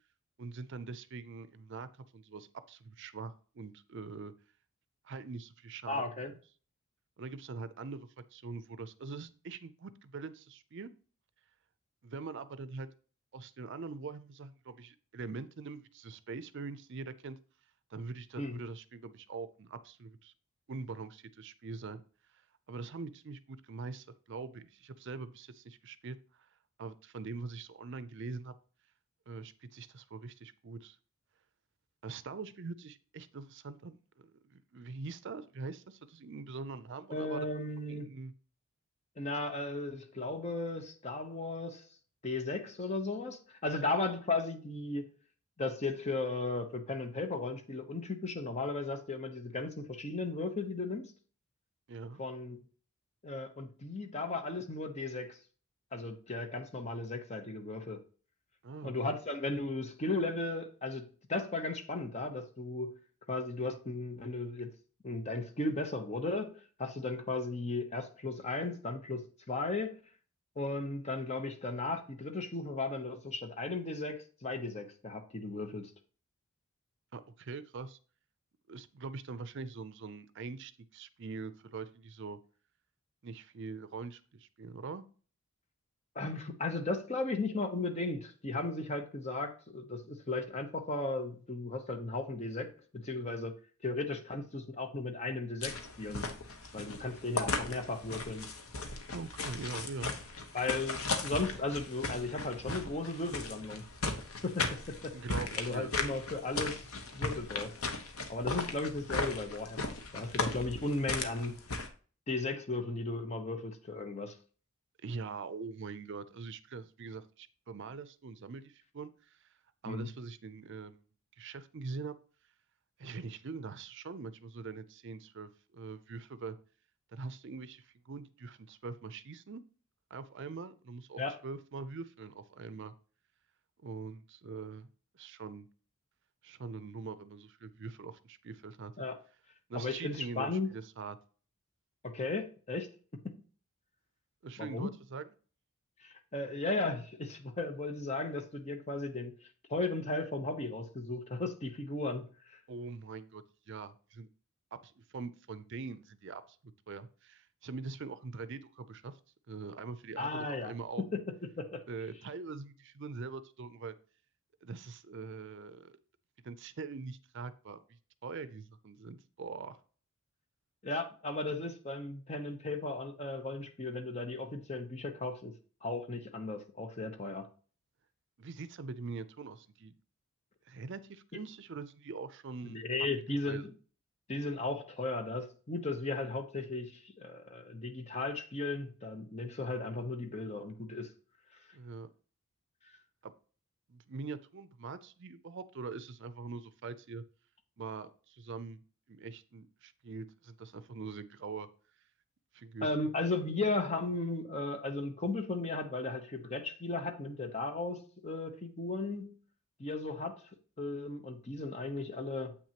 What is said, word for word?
und sind dann deswegen im Nahkampf und sowas absolut schwach und äh, halten nicht so viel Schaden. Ah, okay. Und dann gibt es dann halt andere Fraktionen, wo das, also es ist echt ein gut gebalancedes Spiel. Wenn man aber dann halt aus den anderen Warhammer-Sachen, glaube ich, Elemente nimmt, wie diese Space Marines, die jeder kennt, dann würde ich dann hm. würde das Spiel, glaube ich, auch ein absolut unbalanciertes Spiel sein. Aber das haben die ziemlich gut gemeistert, glaube ich. Ich habe selber bis jetzt nicht gespielt, aber von dem, was ich so online gelesen habe, äh, spielt sich das wohl richtig gut. Das Star Wars-Spiel hört sich echt interessant an. Wie hieß das? Wie heißt das? Hat das irgendeinen besonderen Namen? Oder ähm, war das irgendein... Na, äh, ich glaube Star Wars D sechs oder sowas. Also da war die quasi die, das jetzt für, für Pen-and-Paper-Rollenspiele untypische. Normalerweise hast du ja immer diese ganzen verschiedenen Würfel, die du nimmst. Ja. Von, äh, und die, da war alles nur D sechs. Also der ganz normale sechsseitige Würfel. Ah, und du hattest dann, wenn du Skill-Level, also das war ganz spannend da, dass du quasi, du hast, ein, wenn du jetzt dein Skill besser wurde, hast du dann quasi erst plus eins, dann plus zwei und dann glaube ich danach, die dritte Stufe war dann, du hast statt einem D sechs zwei D sechs gehabt, die du würfelst. Ah, okay, krass. Ist, glaube ich, dann wahrscheinlich so, so ein Einstiegsspiel für Leute, die so nicht viel Rollenspiel spielen, oder? Also das glaube ich nicht mal unbedingt. Die haben sich halt gesagt, das ist vielleicht einfacher, du hast halt einen Haufen D sechs, beziehungsweise theoretisch kannst du es auch nur mit einem D sechs spielen, weil du kannst den ja auch mehrfach würfeln. Okay, ja, ja. Weil sonst, also, also ich habe halt schon eine große Würfelsammlung. Genau. Also halt immer für alles Würfel drauf. Aber das ist, glaube ich, dasselbe bei Warhammer. Da hast du doch, glaube ich, Unmengen an D sechs Würfeln, die du immer würfelst für irgendwas. Ja, oh mein Gott. Also ich spiele das, wie gesagt, ich bemale das nur und sammle die Figuren. Aber mhm. das, was ich in den äh, Geschäften gesehen habe, ich will nicht lügen, da hast du schon manchmal so deine zehn, zwölf äh, Würfe, weil dann hast du irgendwelche Figuren, die dürfen zwölf Mal schießen auf einmal und du musst auch ja. zwölf Mal würfeln auf einmal. Und äh, ist schon, schon eine Nummer, wenn man so viele Würfel auf dem Spielfeld hat. Ja. Das aber ich finde es spannend. Spiel ist hart. Okay, echt? Entschuldigung, du wolltest was sagen? Äh, ja, ja, ich, ich wollte sagen, dass du dir quasi den teuren Teil vom Hobby rausgesucht hast, die Figuren. Oh mein Gott, ja. Die sind absolut, von, von denen sind die absolut teuer. Ich habe mir deswegen auch einen drei D-Drucker beschafft. Äh, einmal für die Arbeit, ah, ja. einmal auch äh, teilweise mit die Figuren selber zu drucken, weil das ist äh, finanziell nicht tragbar, wie teuer die Sachen sind. Boah. Ja, aber das ist beim Pen-and-Paper-Rollenspiel, äh, wenn du da die offiziellen Bücher kaufst, ist auch nicht anders, auch sehr teuer. Wie sieht es dann mit den Miniaturen aus? Sind die relativ günstig oder sind die auch schon... Nee, die sind, die sind auch teuer. Das ist gut, dass wir halt hauptsächlich äh, digital spielen, dann nimmst du halt einfach nur die Bilder und gut ist. Ja. Ab Miniaturen, bemalst du die überhaupt oder ist es einfach nur so, falls ihr mal zusammen im echten spielt, sind das einfach nur so graue Figuren? Ähm, also wir haben, äh, also ein Kumpel von mir hat, weil der halt viel Brettspiele hat, nimmt er daraus äh, Figuren, die er so hat, ähm, und die sind eigentlich alle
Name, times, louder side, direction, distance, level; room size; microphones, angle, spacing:
voice 1, 0.4-4.3 5.0-6.4 7.2-10.9 12.0-12.9 13.3-17.4 17.9-20.3 20.7-22.0 22.7-26.2 26.8-28.5 29.3-31.0 32.0-37.5 37.9-38.3 51.9-52.2 58.6-59.2 77.1-78.0 78.7-82.4 83.2-85.0 99.1-100.1 100.5-100.6 101.0-101.2 105.1-105.9 115.0-119.4 119.8-121.0 121.4-122.1 123.0-126.6 127.1-129.6 130.1-132.9 133.8-134.9 135.1-135.7 136.4-138.9 139.7-141.2 144.4-145.3 152.7-154.3 154.7-159.1 159.5-161.0 161.9-164.0 164.6-166.0 166.4-167.8 168.2-169.8 178.4-180.0 180.7-182.8 183.4-183.7 191.7-192.1 193.2-193.3 193.9-197.2 197.8-198.8 199.1-201.7 202.5-203.1, right 4 dB, 60° right, 0.5 m, -43 dB
voice 2, 5.9-6.3 18.4-18.6 37.1-38.1 39.2-41.9 42.2-45.1 45.6-51.1 52.2-52.6 53.2-55.4 55.9-58.0 58.8-63.0 63.3-64.7 65.0-70.0 70.6-75.9 86.1-93.5 93.8-96.3 96.7-98.5 100.5-103.9 104.4-105.2 105.5-107.8 108.3-111.9 112.3-114.4 119.9-120.1 131.2-131.4 139.0-139.2 139.7-140.7 142.0-142.9 144.6-144.9 146.0-149.3 149.7-152.6 160.2-160.7 161.0-161.2 161.6-161.8 170.8-175.5 175.8-177.5 182.6-183.7 184.3-191.1 202.8-209.4 209.8-210.4 210.8-212.6, left 2 dB, 30° left, 0.9 m, -36 dB
sound 1, 95.6-111.9, left 3 dB, 85° left, 1.1 m, -37 dB
8.0 x 6.0 x 2.9 m
head